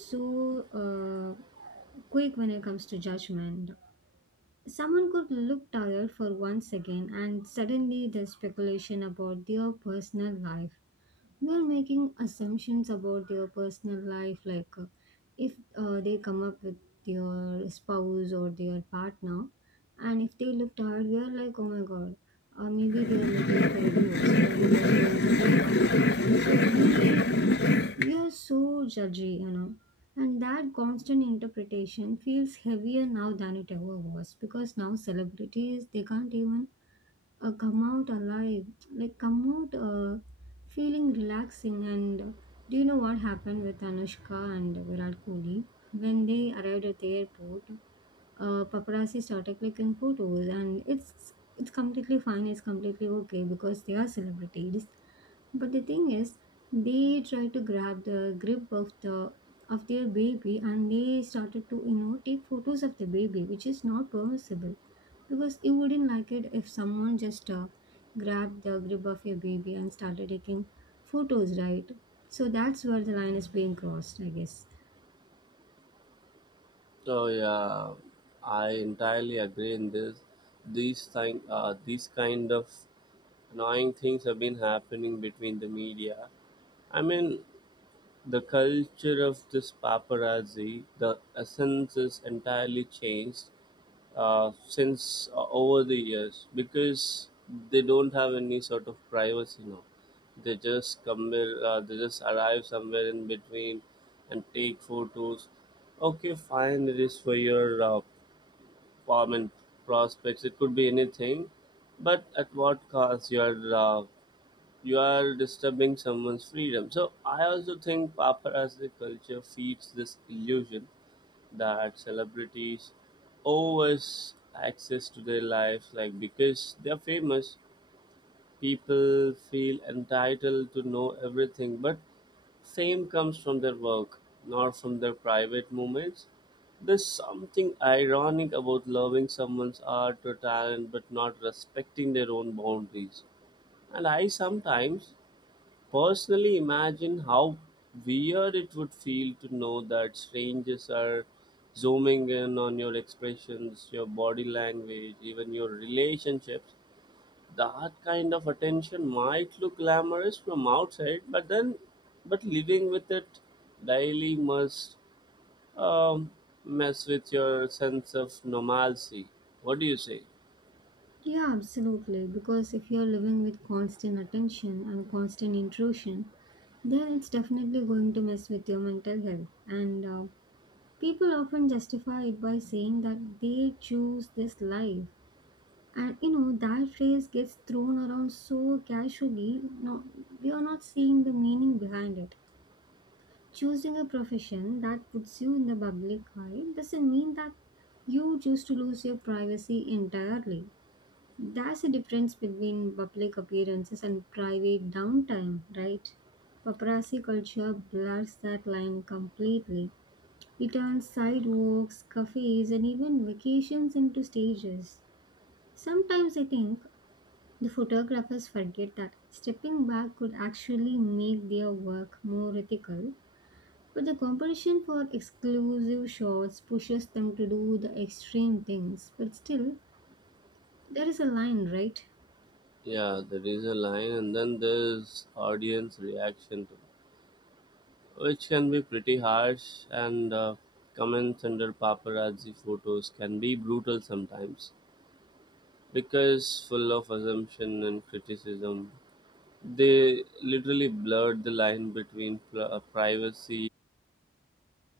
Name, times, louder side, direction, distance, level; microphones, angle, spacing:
voice 1, 0.0-3.9 4.7-10.7 11.4-16.8 17.0-19.5 20.0-22.2 22.5-25.8 26.3-27.3 28.0-29.8 30.2-36.7 37.4-40.2 40.7-42.4 42.7-45.7 45.9-47.8 48.4-51.0 51.6-54.9 55.2-55.3 55.5-56.3 56.7-59.3 59.7-64.8 65.3-67.7 68.1-70.7 71.1-72.0 72.3-74.6 171.2-176.3 176.8-180.3 181.0-185.1 185.9-192.3 193.5-197.5 198.1-200.7 201.4-206.1 206.6-209.9 210.6-215.0 215.8-216.8 217.6-219.1 219.4-223.2 224.0-229.8 230.9-232.1, right 1 dB, 85° right, 3.9 m, -31 dB
sharpening pencil, 22.9-28.1, left 1 dB, 70° left, 2.3 m, -24 dB
voice 2, 77.1-77.9 78.4-80.1 80.7-82.6 83.5-86.3 86.9-87.4 88.3-93.3 94.1-98.8 99.1-99.8 100.5-103.8 104.3-105.4 106.0-108.0 109.1-109.5 109.9-111.5 112.0-114.1 114.8-120.8 121.5-122.8 123.4-127.5 128.6-132.0 132.8-134.1 134.5-136.1 136.8-141.5 142.0-143.1 143.9-145.0 145.9-147.6 148.1-151.2 151.8-156.6 157.6-161.8 162.3-163.2 163.8-164.9 165.8-166.3 166.7-169.2 169.6-170.2 232.9-235.0 235.4-236.7 238.2-240.5 241.0-242.4 242.7-244.5 245.9-248.9 249.6-253.7, right 1 dB, 25° right, 4.2 m, -29 dB
head